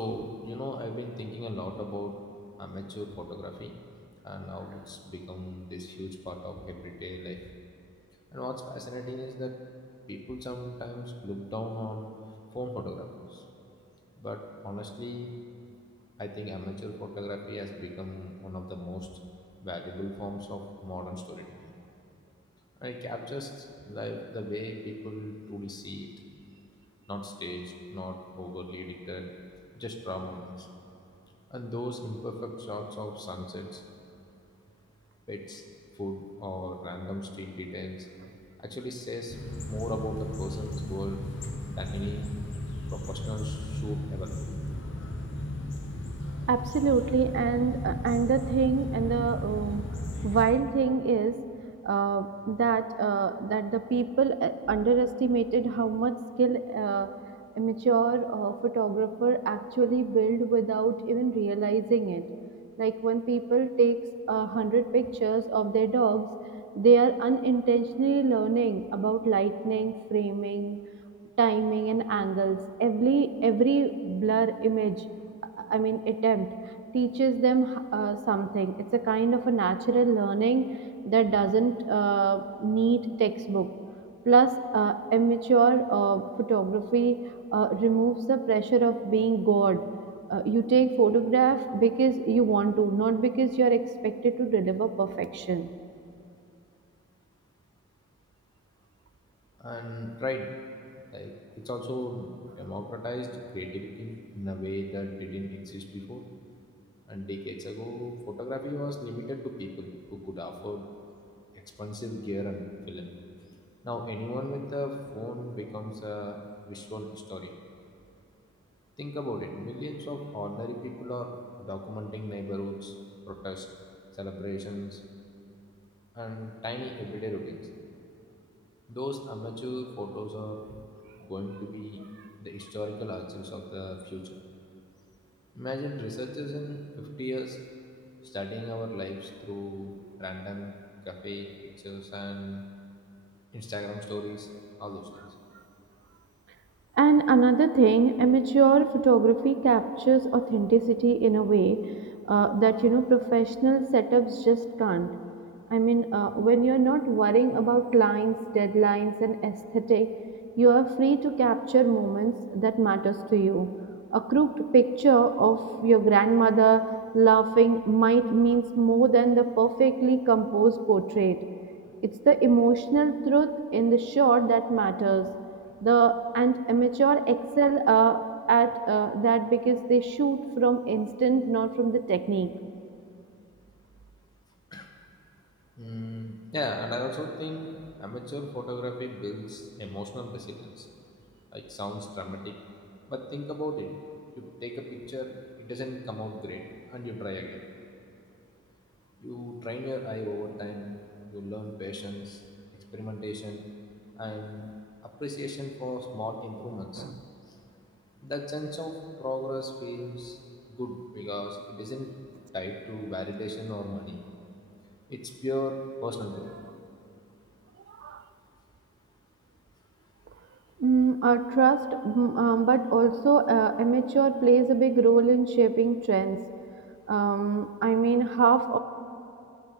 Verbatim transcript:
So, you know, I've been thinking a lot about amateur photography and how it's become this huge part of everyday life. And what's fascinating is that people sometimes look down on phone photographers. But honestly, I think amateur photography has become one of the most valuable forms of modern storytelling. And it captures life the way people truly see it, not staged, not overly edited, just raw moments. And those imperfect shots of sunsets, pets, food, or random street details actually says more about the person's world than any professional shoot ever could. Absolutely, and uh, and the thing and the um, wild thing is uh, that uh, that the people uh, underestimated how much skill uh, amateur uh, photographer actually build without even realizing it. Like when people takes a hundred pictures of their dogs, they are unintentionally learning about lighting, framing, timing and angles. Every every blur image, I mean attempt, teaches them uh, something. It's a kind of a natural learning that doesn't uh, need textbook. Plus uh, amateur uh, photography uh, removes the pressure of being god. Uh, you take photograph because you want to, not because you are expected to deliver perfection. And right, like it's also democratized creativity in a way that didn't exist before. And decades ago, photography was limited to people who could afford expensive gear and film. Now, anyone with a phone becomes a visual historian. Think about it, millions of ordinary people are documenting neighborhoods, protests, celebrations, and tiny everyday routines. Those amateur photos are going to be the historical archives of the future. Imagine researchers in fifty years studying our lives through random cafe pictures and Instagram stories, all those things. And another thing, amateur photography captures authenticity in a way uh, that you know professional setups just can't. I mean, uh, when you're not worrying about lines, deadlines, and aesthetic, you are free to capture moments that matters to you. A crooked picture of your grandmother laughing might means more than the perfectly composed portrait. It's the emotional truth in the shot that matters. The and amateur excel uh, at uh, that because they shoot from instinct, not from the technique. Mm, yeah, and I also think amateur photography builds emotional resilience. Like sounds dramatic, but think about it. You take a picture, it doesn't come out great, and you try again. You train your eye over time, you learn patience, experimentation, and appreciation for small improvements. That sense of progress feels good because it isn't tied to validation or money. It's pure personal growth. Mm, uh, trust, mm, um, but also uh, amateur plays a big role in shaping trends. Um, I mean, half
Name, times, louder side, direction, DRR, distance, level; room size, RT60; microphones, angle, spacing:
voice 1, 0.0-2.1 2.6-3.7 4.2-7.4 8.3-9.5 10.1-12.1 12.5-13.4 14.2-14.4 14.6-15.3 16.2-19.0 19.6-21.7 22.8-26.1 27.1-29.3 29.8-30.7 31.5-33.8 35.3-35.6 36.0-38.0 38.6-39.3 39.7-41.2 41.8-42.2 42.9-44.3 99.6-100.5 101.1-101.3 101.7-102.3 102.6-106.2 107.1-110.8 111.8-113.1 113.8-116.4 116.7-117.5 119.0-121.3 121.7-122.9 123.3-123.7 124.2-125.0 126.1-127.6 128.9-130.6 131.3-132.0 132.4-134.2 135.5-137.6 138.2-139.9 140.2-140.8 141.1-141.5 141.8-142.6 143.5-144.5 144.8-145.0 184.7-184.9 185.8-187.7 188.0-190.9 191.5-192.5 193.1-193.9 194.4-196.6 196.9-197.6 199.2-200.9 201.3-202.4 202.9-203.7 204.2-204.6 205.0-207.0 208.2-208.9 209.2-210.4 210.8-212.1 212.5-214.2 215.1-216.5, left 1 dB, 20° left, 5 dB, 0.8 m, -37 dB
sound 1, 39.3-50.5, left 1 dB, 60° left, 0.9 m, -35 dB
voice 2, 46.5-49.8 50.2-51.4 51.8-57.1 57.6-62.3 62.8-64.0 64.3-66.3 66.8-70.8 71.4-75.0 75.6-76.5 76.9-80.7 81.1-83.7 84.3-87.2 87.5-89.8 90.3-95.7 147.0-151.8 152.3-155.1 155.7-160.1 160.6-163.7 164.1-166.8 167.1-171.4 172.0-175.3 175.8-178.2 178.5-182.5 207.0-207.1 218.0-218.2 220.8-226.4 227.1-228.8, right 5 dB, 55° right, 15 dB, 0.3 m, -23 dB
13.0 x 11.0 x 3.7 m, 2.8 s
head